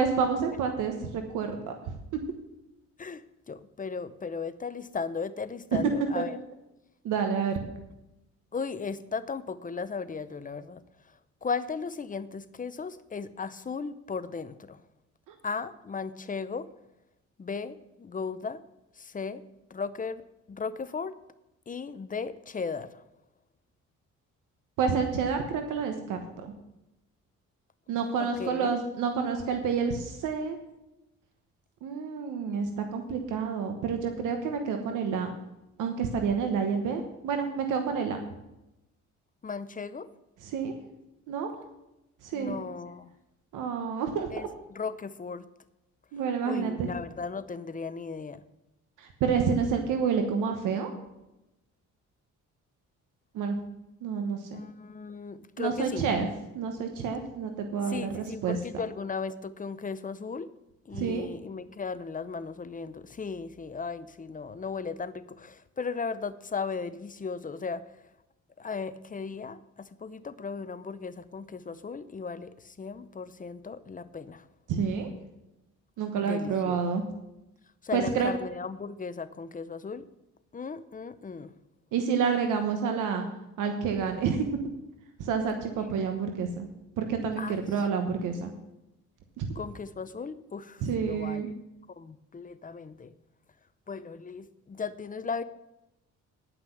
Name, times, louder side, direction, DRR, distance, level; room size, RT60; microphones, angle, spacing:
voice 1, 0.0-2.0 5.7-5.8 6.1-6.2 7.0-7.6 24.8-26.5 27.9-30.6 31.8-35.3 35.8-38.2 40.4-40.7 41.3-41.5 42.2-42.5 43.5-44.5 46.1-46.9 49.0-50.9 53.3-53.6 54.0-54.6 55.6-56.3 56.5-58.6 60.9-61.3 74.7-75.1 76.0-77.0 77.9-78.3 81.9-83.3 83.6-84.5 85.2-86.7 87.0-88.5 89.4-89.5 90.8-91.5, right 6 dB, 90° right, 5 dB, 1.1 m, -29 dB
voice 2, 3.0-6.4 8.5-10.8 11.4-14.8 15.4-16.7 17.4-18.6 19.0-19.4 19.7-20.2 20.5-21.1 21.7-23.0 28.2-28.8 39.4-40.1 42.3-43.1 44.3-45.5 46.4-48.4 54.5-56.1 57.9-60.5 60.9-67.9 68.6-74.5 76.2-77.0 77.8-80.1 80.5-81.5 87.4-87.6 88.0-88.2 89.5-91.5 92.0-93.1 93.9-95.4, left 5 dB, 25° left, 13 dB, 0.7 m, -36 dB
10.5 x 5.9 x 7.9 m, 0.92 s
cardioid pair, 90°, 30 cm